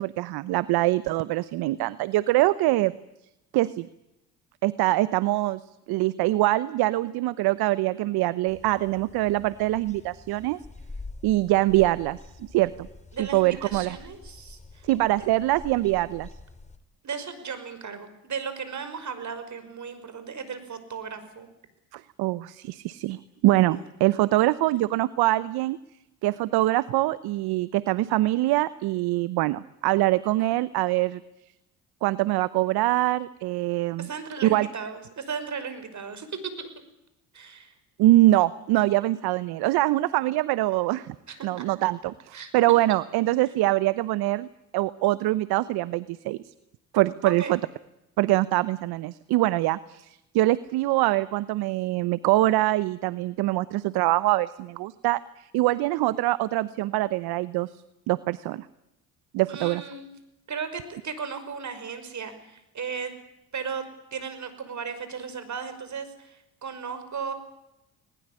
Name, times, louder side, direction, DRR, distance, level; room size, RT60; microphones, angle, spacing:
voice 1, 0.0-3.0 3.5-3.9 4.6-5.6 5.9-10.6 11.2-12.9 13.2-14.0 14.8-16.3 21.9-25.8 26.2-31.2 32.0-34.1 34.4-34.7 38.0-41.1 41.4-44.5 44.7-46.4 46.9-47.6 48.2-57.7 58.1-58.7 59.3-59.8, right 17 dB, 70° right, 17 dB, 0.9 m, -24 dB
sound 1, 8.5-16.8, left 3 dB, 15° left, 3.3 m, -46 dB
voice 2, 13.1-14.9 17.0-21.5 23.7-23.8 34.0-36.3 36.6-36.7 37.3-37.7 41.3-41.5 42.3-42.5 47.4-47.5 59.5-60.1 60.5-63.1 63.5-63.8 64.1-67.3, right 6 dB, 45° right, 10 dB, 5.6 m, -36 dB
20.5 x 20.0 x 9.9 m, 0.89 s
hypercardioid pair, 60°, 40 cm